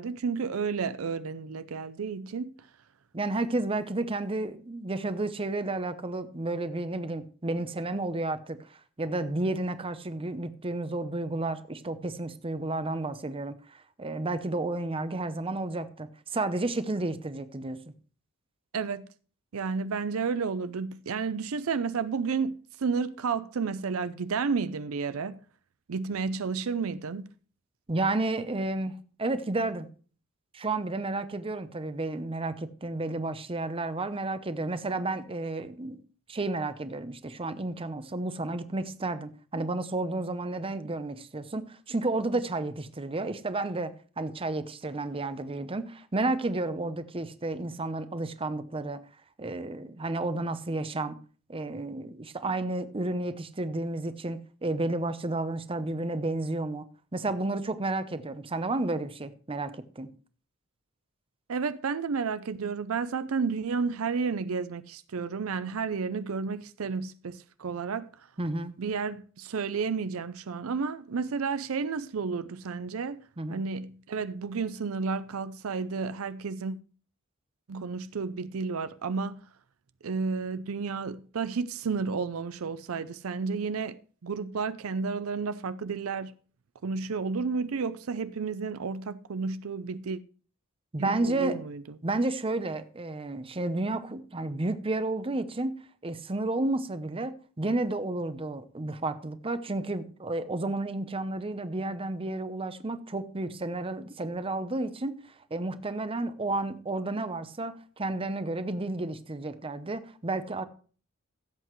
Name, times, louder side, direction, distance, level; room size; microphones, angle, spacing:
voice 1, 0.0-2.5 18.7-19.1 19.5-25.4 25.9-27.3 61.5-68.1 68.8-73.2 73.5-76.8 77.7-79.4 80.0-86.3 86.8-90.2 91.0-91.8, right 5 dB, 75° right, 0.5 m, -31 dB
voice 2, 3.1-17.9 27.9-29.9 30.5-36.0 36.3-49.0 49.4-51.2 51.5-56.9 57.1-60.1 68.4-68.8 73.4-73.6 90.9-91.6 92.0-95.7 96.0-105.2 105.5-110.6, right 2 dB, 25° right, 0.7 m, -31 dB
16.0 x 7.9 x 3.1 m
head